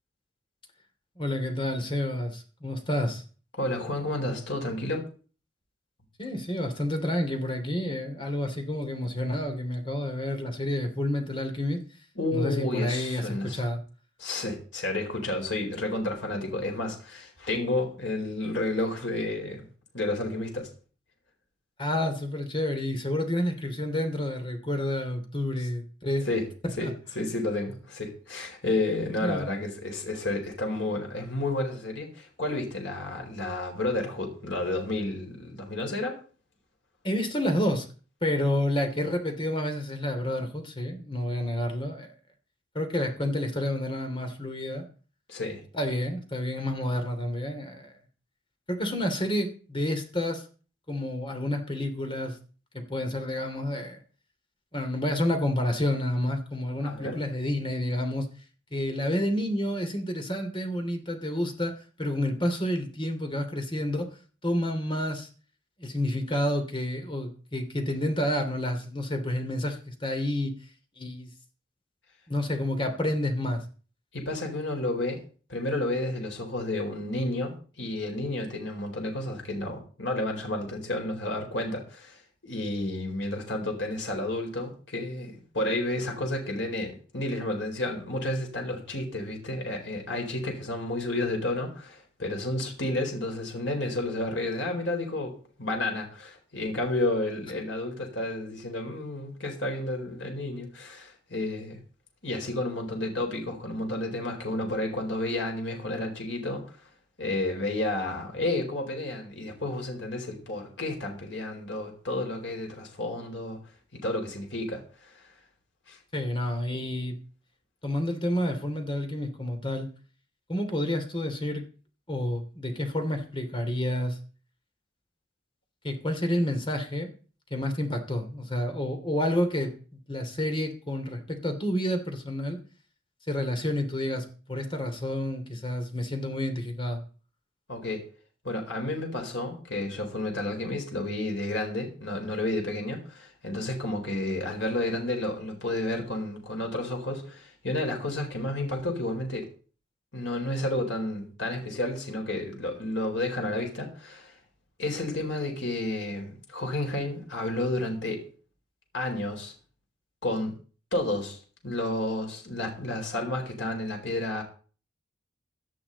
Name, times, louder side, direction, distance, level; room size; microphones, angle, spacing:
voice 1, 1.2-3.2 6.2-11.8 12.3-13.8 21.8-26.3 26.8-26.9 29.2-29.5 37.0-37.9 38.2-42.1 42.7-44.9 45.7-48.0 48.7-50.4 50.9-52.4 52.7-54.0 54.7-58.3 58.7-64.1 64.4-65.3 65.8-70.5 71.0-71.3 72.3-73.6 116.1-117.2 117.8-119.9 120.5-121.6 122.1-124.2 125.8-127.1 127.5-132.6 133.3-137.0, left 1 dB, 30° left, 2.9 m, -29 dB
voice 2, 3.5-5.0 12.2-13.6 14.2-19.7 19.9-20.7 25.6-25.7 26.2-26.5 26.8-26.9 27.1-36.2 45.3-45.6 56.8-57.2 74.1-75.2 75.5-101.8 102.2-106.8 107.2-113.6 113.9-115.3 115.9-116.0 137.7-138.0 138.4-149.5 150.1-154.3 154.8-158.2 158.9-159.5 160.2-160.6 160.9-164.4, left 2 dB, 85° left, 4.4 m, -31 dB
17.0 x 11.5 x 4.1 m
head